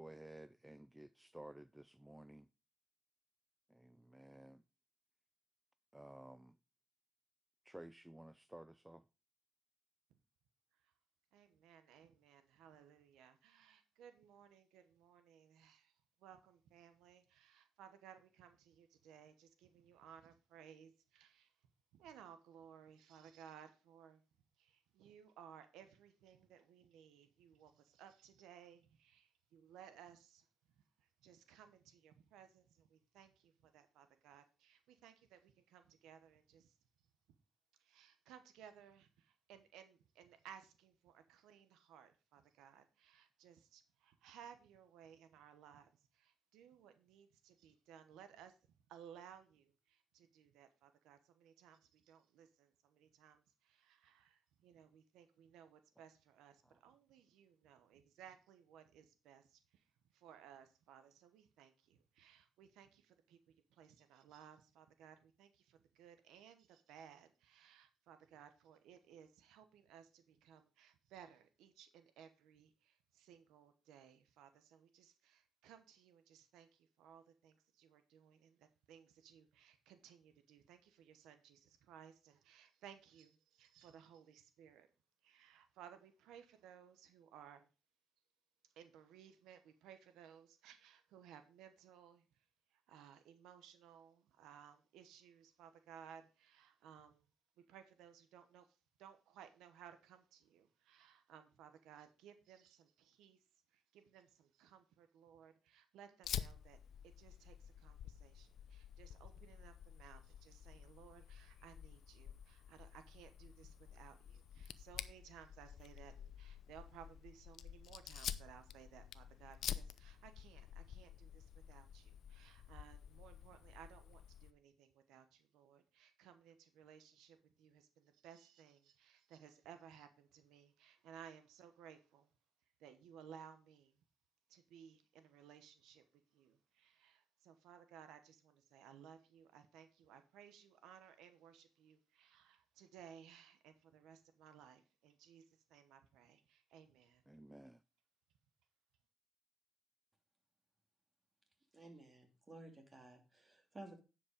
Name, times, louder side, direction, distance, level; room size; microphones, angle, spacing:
voice 1, 0.0-2.5 3.7-4.6 5.9-6.5 7.7-9.0 147.3-147.8, right 1 dB, 5° right, 0.3 m, -55 dB
voice 2, 11.3-21.5 21.9-24.2 24.6-30.5 31.0-36.8 37.8-84.9 85.2-87.7 88.6-97.3 97.7-103.4 103.7-132.3 132.8-134.0 134.5-147.2, right 8 dB, 90° right, 1.0 m, -61 dB
Fire, 106.2-124.5, left 9 dB, 70° left, 0.6 m, -50 dB
voice 3, 151.7-154.0, right 2 dB, 25° right, 2.7 m, -55 dB
9.8 x 5.3 x 5.1 m
cardioid pair, 90°, 0 cm